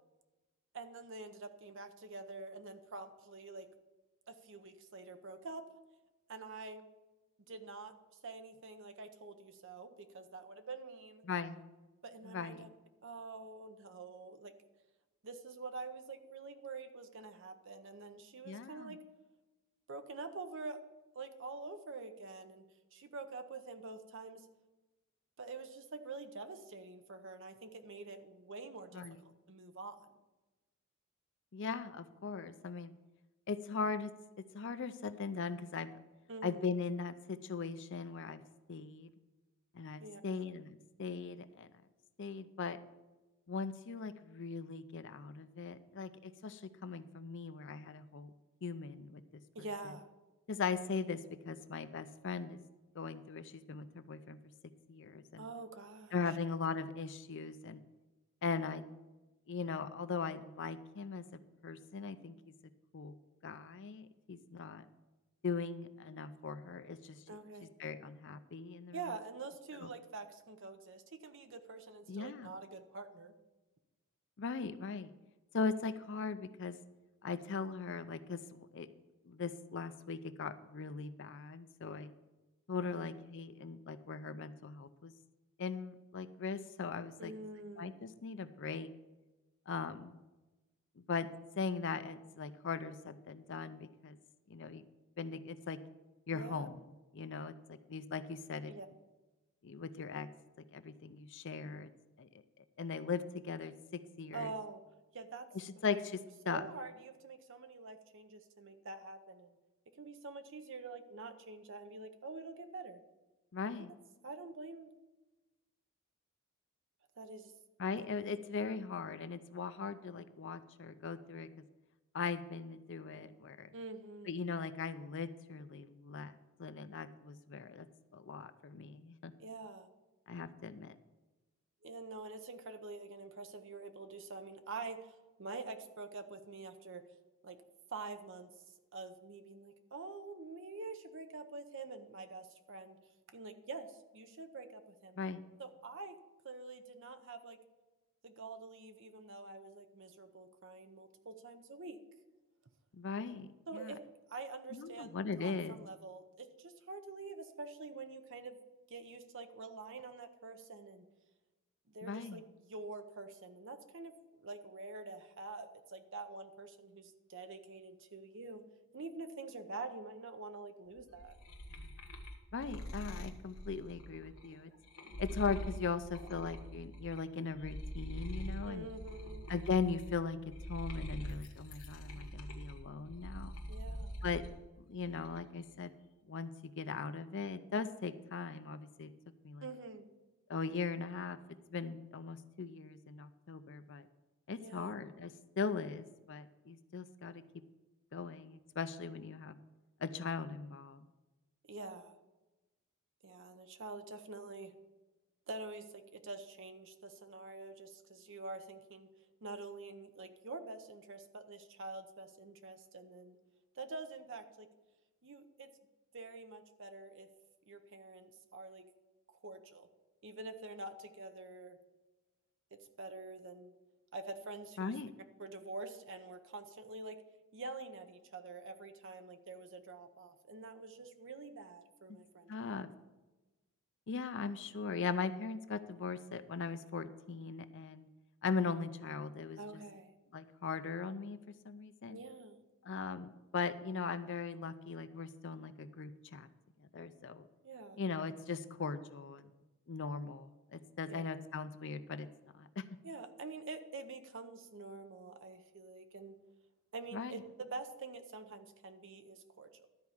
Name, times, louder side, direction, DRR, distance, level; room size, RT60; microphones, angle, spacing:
voice 1, 0.7-3.7 4.3-5.6 6.3-6.8 7.5-7.9 8.2-11.2 12.0-12.7 13.0-14.5 15.2-19.0 19.9-20.8 21.1-22.6 22.9-24.5 25.4-30.1 36.3-36.7 40.0-40.5 49.5-50.1 55.4-56.2 67.3-67.7 68.9-73.3 82.9-83.0 87.2-88.0 96.3-96.7 98.7-98.9 104.3-104.8 105.1-105.5 105.8-106.0 106.4-109.6 110.0-113.0 114.2-114.9 117.2-117.5 118.0-118.1 123.7-124.4 129.4-129.9 131.8-137.0 137.4-137.6 137.9-138.5 138.9-143.0 143.3-145.2 145.6-146.2 146.4-147.6 148.2-152.0 153.7-154.0 154.3-158.6 158.9-161.1 161.9-168.6 168.9-171.3 178.6-179.5 183.7-184.1 189.6-190.1 194.6-194.9 201.7-202.1 203.2-204.7 205.5-209.1 209.4-213.4 213.7-214.7 215.2-215.7 216.1-217.3 217.7-218.8 219.4-219.9 220.2-221.8 223.0-223.7 224.1-225.0 225.4-227.2 227.5-232.8 239.6-240.1 242.1-242.6 247.6-248.0 251.1-251.2 253.0-256.3 256.9-259.9, right 3 dB, 60° right, 9 dB, 0.8 m, -46 dB
voice 2, 11.2-11.6 12.2-12.7 18.4-19.0 28.9-29.2 31.5-32.9 33.5-34.1 34.5-35.9 36.4-38.4 38.7-39.1 39.7-41.7 42.2-42.8 43.5-48.3 48.6-49.4 50.5-52.6 53.0-54.4 54.9-55.5 56.1-57.8 58.4-58.9 59.5-61.2 61.6-62.5 62.9-63.1 63.4-64.9 65.4-67.2 67.8-69.0 69.8-69.9 72.1-72.5 74.4-75.1 75.5-76.8 77.2-78.9 79.3-82.1 82.7-85.1 85.6-87.3 87.8-88.9 89.7-90.2 91.0-91.3 91.6-94.2 94.5-94.8 95.2-95.8 96.3-96.8 97.1-98.7 99.6-100.3 100.7-101.9 102.2-102.3 102.8-104.5 105.8-106.6 113.5-113.9 117.8-121.5 122.1-123.7 124.3-127.9 128.1-129.3 130.3-131.0 145.2-145.4 152.9-153.9 154.7-155.8 162.0-162.4 172.5-174.7 175.2-178.9 179.5-180.4 180.7-183.6 184.2-184.5 184.8-185.9 186.3-189.1 189.4-189.6 190.5-191.4 191.7-194.1 194.5-197.4 198.1-199.6 200.0-201.1 224.8-225.1 232.5-232.9 234.1-238.1 238.4-239.6 240.3-241.4 241.6-242.2 242.8-246.5 246.9-247.5 248.0-249.5 249.9-252.9 257.1-257.4, left 5 dB, 60° left, 12 dB, 0.5 m, -39 dB
sound 1, 171.0-177.2 177.5-184.5 184.9-185.6, equal, 75° left, 1.3 m, -44 dB
12.5 x 4.7 x 7.1 m, 1.1 s
head